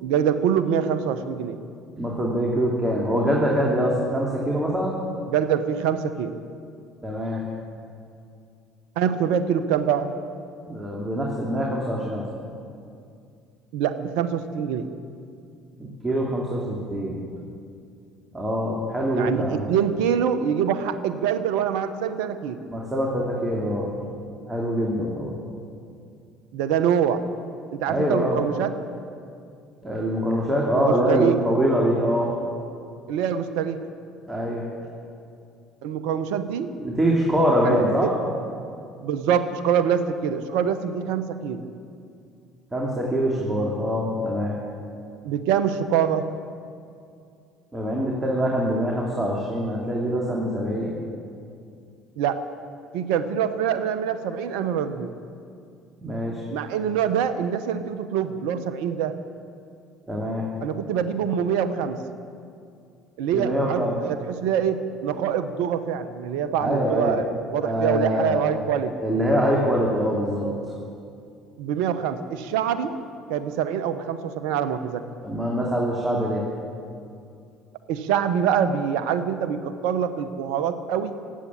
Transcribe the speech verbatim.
الجردل كله ب مية وخمسة وعشرين جنيه. مطر أربعين كيلو بكام؟ هو الجردل كام ده اصلا؟ خمسة كيلو مثلا؟ الجردل فيه خمسة كيلو. تمام. انا كنت ببيع الكيلو بكام بقى؟ بنفس ال مية وخمسة وعشرين. لا ب خمسة وستين جنيه. كيلو خمسة وستين. اه حلو. يعني اتنين كيلو يجيبوا حق الجردل وانا معاك سايب تلاتة كيلو. مكسبك تلاتة كيلو. حلو جدا. ده ده نوع. انت عارف انت المقرمشات؟ المقرمشات اه الطويله دي اه اللي هي الروستاريك. ايوه. المقرمشات دي بتيجي شكاره بقى صح؟ بالظبط شكاره بلاستيك كده، الشكاره بلاستيك دي خمسة كيلو. خمسة كيلو شكاره اه تمام. بكام الشكاره؟ بما ان التاني بقى كان ب مية وخمسة وعشرين هتلاقي دي مثلا ب سبعين. لا في كان في نوع منها ب سبعين انا ما بجيبه. ماشي. مع ان النوع ده الناس اللي بتيجي تطلبه اللي هو ب سبعين ده. تمام. انا كنت بجيبه ب مية وخمسة اللي هي هتحس ان هي ايه نقائق ذره فعلا اللي هي طعم الذره واضح فيها واللي هي حاجه هاي كواليتي اللي هي هاي كواليتي اه بالظبط ب مية وخمسة. الشعبي كان ب سبعين او ب خمسة وسبعين على ما اتذكر. اما الناس عايزه الشعبي ليه؟ الشعبي بقى عارف انت بيكتر لك البهارات قوي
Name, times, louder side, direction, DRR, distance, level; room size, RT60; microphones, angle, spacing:
voice 1, 0.0-1.6 5.3-6.4 9.0-10.1 13.7-14.9 19.1-22.6 26.5-27.2 27.7-28.7 30.8-31.4 33.1-33.8 35.8-36.7 37.6-38.1 39.0-41.6 45.2-46.3 52.2-52.4 52.9-55.1 56.5-59.2 60.6-62.0 63.2-67.2 67.5-69.0 71.6-72.9 73.3-75.0 77.9-81.2, right 8 dB, 75° right, 12 dB, 0.8 m, -25 dB
voice 2, 2.0-4.9 7.0-7.4 10.7-12.2 15.8-17.2 18.3-19.6 22.7-24.0 24.5-25.3 27.9-28.4 29.8-32.3 34.3-34.6 36.8-38.1 42.7-44.6 47.7-50.9 56.0-56.4 60.1-60.4 63.3-64.0 66.6-67.2 67.6-68.4 69.0-70.5 75.2-76.4, equal, 20° right, -3 dB, 2.8 m, -24 dB
15.0 x 8.5 x 9.9 m, 2.4 s
hypercardioid pair, 65°, 0 cm